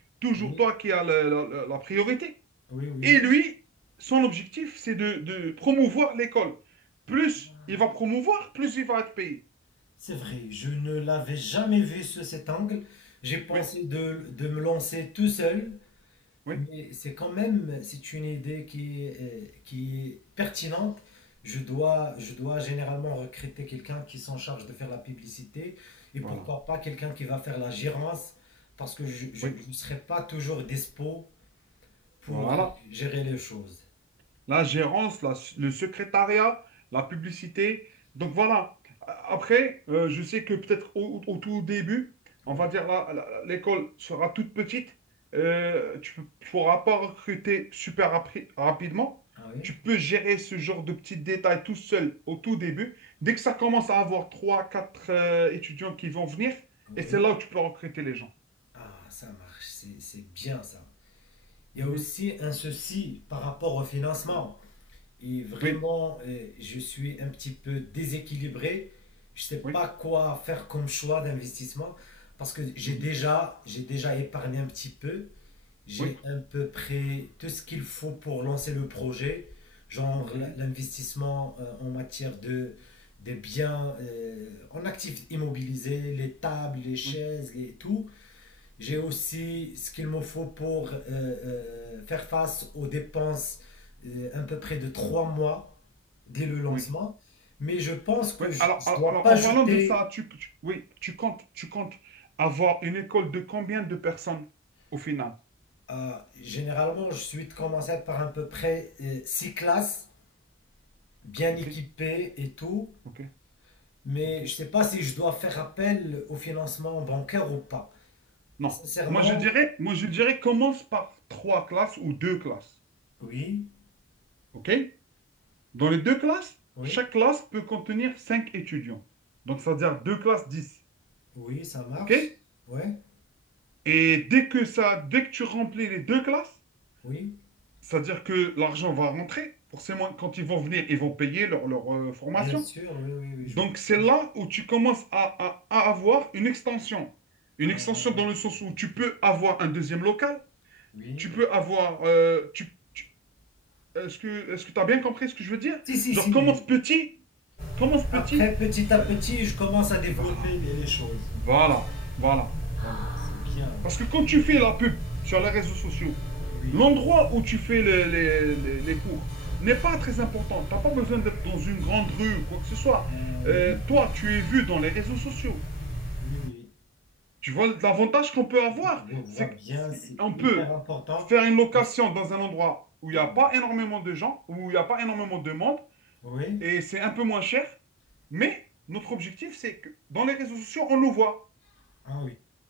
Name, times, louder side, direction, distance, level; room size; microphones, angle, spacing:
voice 1, 0.2-2.3 3.0-3.5 4.0-6.6 7.1-9.4 13.5-13.6 16.5-16.6 26.2-26.5 29.4-29.5 32.3-32.7 34.5-36.6 36.9-37.8 38.1-38.7 39.1-42.1 42.5-44.8 45.3-49.1 49.6-52.9 53.2-56.6 57.0-58.3 61.8-62.0 65.6-65.8 69.6-69.7 72.9-73.1 76.0-76.1 80.2-80.5 87.0-87.2 88.9-89.0 96.7-96.9 98.4-100.0 100.6-102.0 102.4-104.4 104.9-105.3 113.2-113.3 118.6-118.8 119.1-122.6 124.6-124.9 125.7-126.5 126.8-129.0 129.5-130.7 132.1-132.3 133.9-136.5 137.9-142.6 143.4-147.1 147.6-150.4 151.2-152.7 153.0-153.1 153.9-155.8 156.1-157.1 157.8-158.4 160.2-160.3 161.4-161.9 162.2-162.5 162.8-163.0 163.8-166.2 166.7-169.2 169.6-175.6 177.4-179.0 179.4-179.5 180.2-180.6 181.3-185.8 186.6-187.7 188.3-188.6 188.9-191.4, right 5 dB, 55° right, 0.4 m, -26 dB
voice 2, 2.7-3.3 10.0-15.8 16.5-28.3 28.8-31.2 32.2-33.7 42.5-42.6 49.4-49.7 56.9-57.3 58.7-60.8 61.7-64.7 65.2-68.9 69.4-75.3 75.9-79.5 79.9-82.9 83.2-88.5 88.8-95.7 96.3-97.1 97.6-98.7 99.0-99.9 105.9-110.1 111.2-112.9 114.0-117.9 118.8-119.4 123.2-123.7 126.8-127.0 131.3-132.2 132.7-133.0 137.0-137.4 142.3-143.6 144.0-144.1 147.6-148.2 150.9-151.3 155.9-156.6 158.1-161.3 162.8-163.9 166.5-166.9 173.1-173.8 176.2-176.7 179.1-181.3 183.1-183.4 186.2-186.6 192.0-192.3, left 4 dB, 80° left, 0.7 m, -31 dB
Quiet museum gallery, 157.6-176.5, equal, 55° left, 1.2 m, -32 dB
2.4 x 2.4 x 2.4 m
head